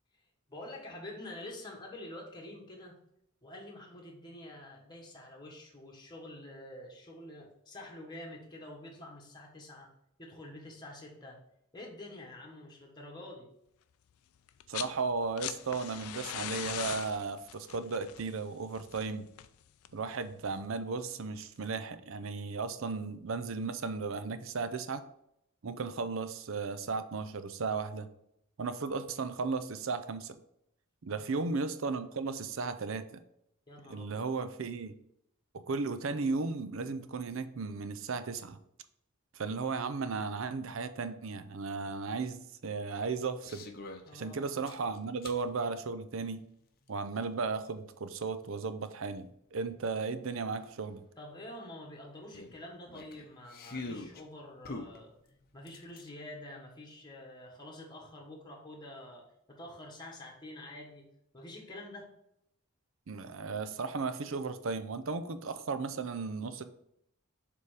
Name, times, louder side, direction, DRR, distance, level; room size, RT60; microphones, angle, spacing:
voice 1, 0.5-3.0 3.4-9.9 10.2-11.4 11.7-13.5 31.1-31.5 33.7-34.3 44.1-44.5 51.2-55.1 55.5-61.1 61.3-62.1, left 1 dB, 20° left, -1 dB, 1.2 m, -47 dB
sound 1, 14.5-15.0 15.2-20.1 21.3-21.4, left 11 dB, 85° left, 0.4 m, -41 dB
voice 2, 14.7-19.3 19.9-25.0 25.6-28.1 28.6-30.4 31.0-33.2 33.9-35.0 35.5-38.6 39.3-43.7 44.1-46.5 46.9-51.0 63.1-66.6, right 4 dB, 65° right, 11 dB, 0.5 m, -35 dB
Morning Need, 43.4-44.1 44.7-45.4 46.9-47.0 49.7-49.8 50.0-50.1 50.6-50.7 52.3-54.2 54.6-56.1, left 2 dB, 45° left, 0.7 m, -44 dB
6.8 x 3.6 x 4.8 m, 0.76 s
head